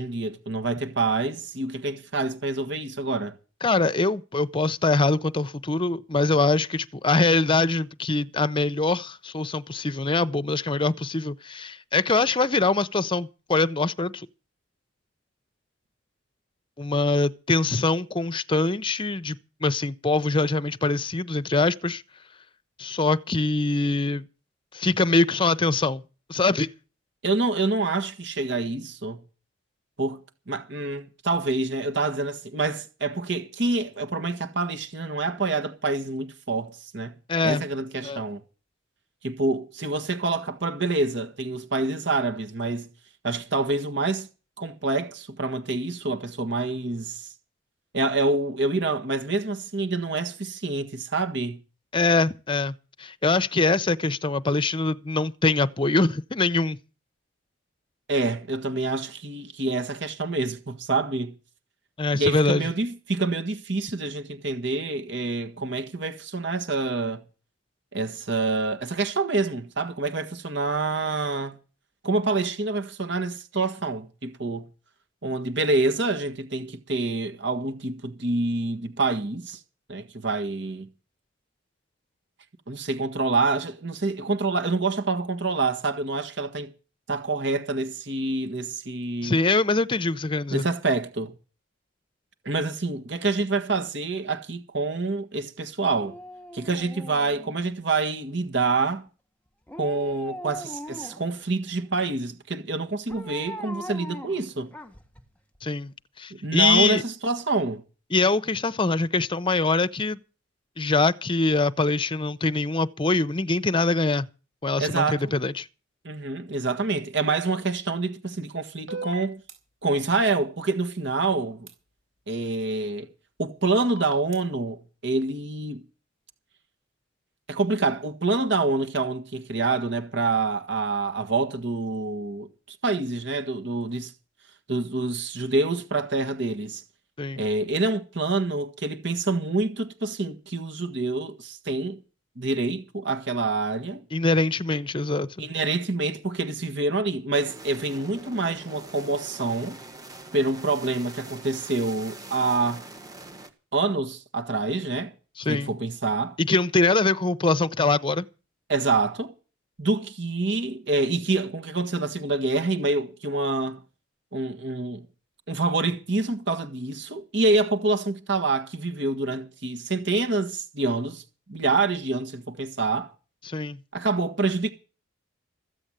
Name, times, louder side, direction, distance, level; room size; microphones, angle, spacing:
voice 1, 0.0-3.4 27.2-29.2 30.0-30.2 30.5-37.1 37.4-38.4 39.2-42.9 43.2-44.3 44.6-47.3 47.9-51.6 58.1-61.3 62.1-67.2 67.9-71.6 72.0-74.7 75.2-79.6 79.9-80.9 82.7-86.7 87.1-89.4 90.5-91.3 92.4-96.2 96.5-99.0 99.8-104.7 106.3-107.8 114.8-115.3 116.0-119.4 119.8-121.7 122.3-123.1 123.4-125.8 127.5-134.1 134.7-136.8 137.4-142.0 142.4-144.0 145.4-149.8 150.3-152.9 153.7-155.1 155.5-156.4 158.7-159.3 159.8-163.8 164.3-165.0 165.5-171.2 171.5-173.1 173.9-174.7, right 3 dB, 60° right, 1.6 m, -26 dB
voice 2, 3.6-14.3 16.8-22.0 22.8-24.3 24.7-26.0 26.3-26.7 37.3-37.6 38.0-38.2 51.9-56.8 62.0-62.7 89.2-90.6 105.6-107.0 108.1-110.2 110.8-114.3 114.6-115.7 137.2-137.4 144.1-145.5 155.4-155.7 156.4-158.3 173.4-173.8, left 3 dB, 25° left, 0.7 m, -23 dB
Dog, 95.9-98.0 99.7-101.4 103.1-105.2 105.6-105.7, equal, 5° left, 1.7 m, -40 dB
sound 1, 118.9-119.5 121.7-121.8 123.8-124.4, right 3 dB, 90° right, 4.8 m, -37 dB
sound 2, 147.3-153.5, right 2 dB, 20° right, 1.8 m, -44 dB
14.5 x 7.9 x 8.8 m
head